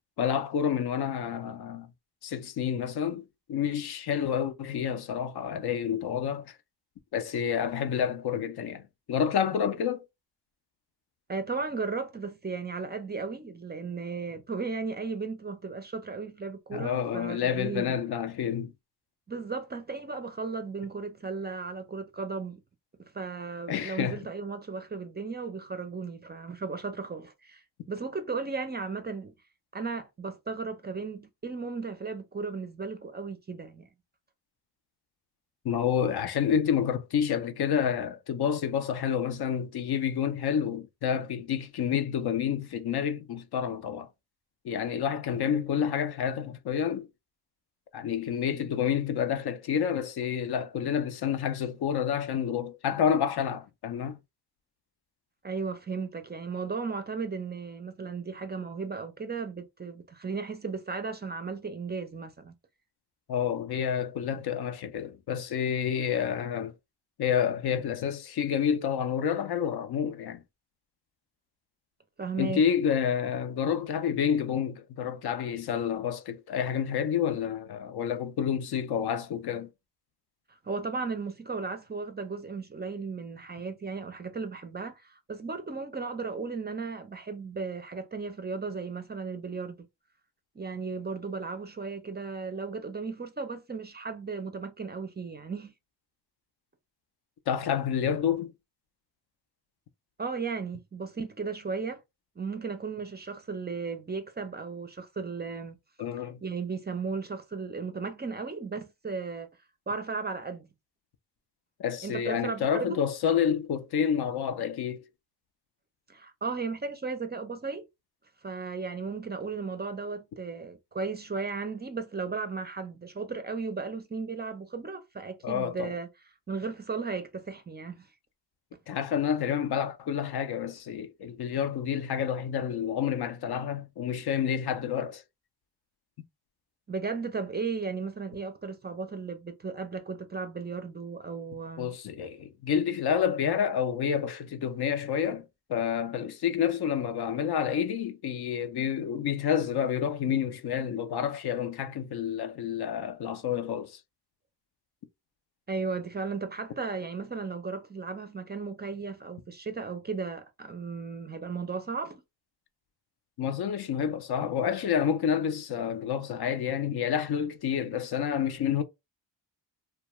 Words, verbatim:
بلعب كورة من وأنا ست سنين مثلا. مش حلو أوي فيها الصراحة، أدائي متواضع. بس بحب لعب الكورة جدا يعني. جربت تلعب كورة قبل كده؟ آه، طبعا جربت، بس يعني على قدي قوي، لان طبيعي يعني اي بنت ما بتبقاش شاطره قوي في لعب الكوره، اه، لعب فهتلاقيني. البنات ده عارفين. بالظبط، هتلاقيني بقى بخلط بين كره سله على كره قدم. فلو نزلت اي ماتش بخرب الدنيا وبيخرجوني، فمش هبقى شاطره خالص. بس ممكن تقولي يعني عامه، انا بستغرب كبنت ايه الممتع في لعب الكوره بالنسبه لكم قوي كده يعني. ما هو عشان انت ما جربتيش قبل كده تباصي باصة حلوة مثلا، تجيبي جون حلو، ده بيديك كمية دوبامين في دماغك محترمة طبعا. يعني الواحد كان بيعمل كل حاجة في حياته حرفيا، يعني كمية الدوبامين بتبقى داخلة كتيرة. بس لا، كلنا بنستنى حجز الكورة ده عشان نروح، حتى وأنا ما بعرفش ألعب، فاهمة؟ ايوه فهمتك، يعني الموضوع معتمد ان مثلا دي حاجه موهبه او كده بت... بتخليني احس بالسعاده عشان عملت انجاز مثلا. اه، هي كلها بتبقى ماشية كده. بس هي هي هي في الأساس شيء جميل طبعا، والرياضة حلوة عموما يعني. انت فهماك. ايه، جا- جربت تلعبي بينج بونج؟ جربت تلعبي سلة، باسكت، اي حاجة من الحاجات دي، ولا ولا كله موسيقى وعزف وكده؟ هو طبعا الموسيقى والعزف واخدة جزء مش قليل من حياتي يعني، او الحاجات اللي بحبها. بس برضو ممكن اقدر اقول ان انا بحب حاجات تانية في الرياضة زي مثلا البلياردو. يعني برضو بلعبه شوية كده لو جت قدامي فرصة، بس مش حد متمكن قوي فيه يعني. بتعرف تلعب بلياردو؟ اه يعني بسيط كده شوية. ممكن اكون مش الشخص اللي بيكسب او الشخص اللي آه. يعني بيسموه الشخص المتمكن قوي، بس آه، بعرف العب على قدي. بس انت بتعرف يعني تلعب بتعرفي بلياردو؟ توصلي الكورتين مع بعض أكيد. اه هي محتاجة شوية ذكاء بصري. فيعني ممكن اقول الموضوع دوت آه، كويس شوية عندي، بس لو بلعب مع حد شاطر قوي وبقاله سنين بيلعب وخبرة اه فاكيد طبعا. آه، من غير فصال هيكتسحني يعني. انت عارفة إن أنا تقريبا بلعب كل حاجة، بس البلياردو دي الحاجة الوحيدة اللي عمري ما عرفت ألعبها، ومش فاهم ليه لحد دلوقتي. بجد؟ طب ايه يعني مثلا، ايه اكتر الصعوبات اللي بتقابلك وانت بتلعب بلياردو او آه، بص، جلدي في الأغلب بيعرق، أو هي بشرتي دهنية شوية، ف- فالستيك نفسه لما بعملها على إيدي بي... بي... بيتهز بقى، بيروح يمين وشمال، ما بعرفش أبقى متحكم في ال... في ال... في العصاية خالص. ايوه دي فعلا. طب حتى يعني مثلا لو جربت تلعبها في مكان مكيف او في الشتاء او كده، أم، هيبقى الموضوع صعب؟ ما أظنش إنه هيبقى صعب. هو أكشلي أنا ممكن ألبس جلوفز عادي يعني، هي لها حلول كتير، بس أنا مش منهم.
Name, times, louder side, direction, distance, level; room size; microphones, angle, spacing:
voice 1, 0.2-1.9 2.2-6.6 7.1-10.0 16.7-18.7 23.7-24.2 35.6-44.1 44.6-47.1 47.9-54.2 63.3-66.7 67.2-70.4 72.4-79.7 97.5-98.5 106.0-106.4 111.8-115.0 125.4-125.9 128.9-135.2 141.8-154.0 163.4-168.8, left 8 dB, 60° left, 0.5 m, -29 dB
voice 2, 11.3-18.0 19.3-22.6 23.0-29.3 29.7-33.9 55.4-62.5 72.2-72.6 80.5-89.9 90.6-95.7 100.2-102.0 102.4-105.8 106.2-109.5 109.9-110.7 112.0-113.0 116.1-117.9 118.4-126.1 126.5-128.1 136.9-141.9 155.7-162.2, right 4 dB, 25° right, 0.4 m, -35 dB
2.2 x 2.2 x 2.9 m
cardioid pair, 65°, 43 cm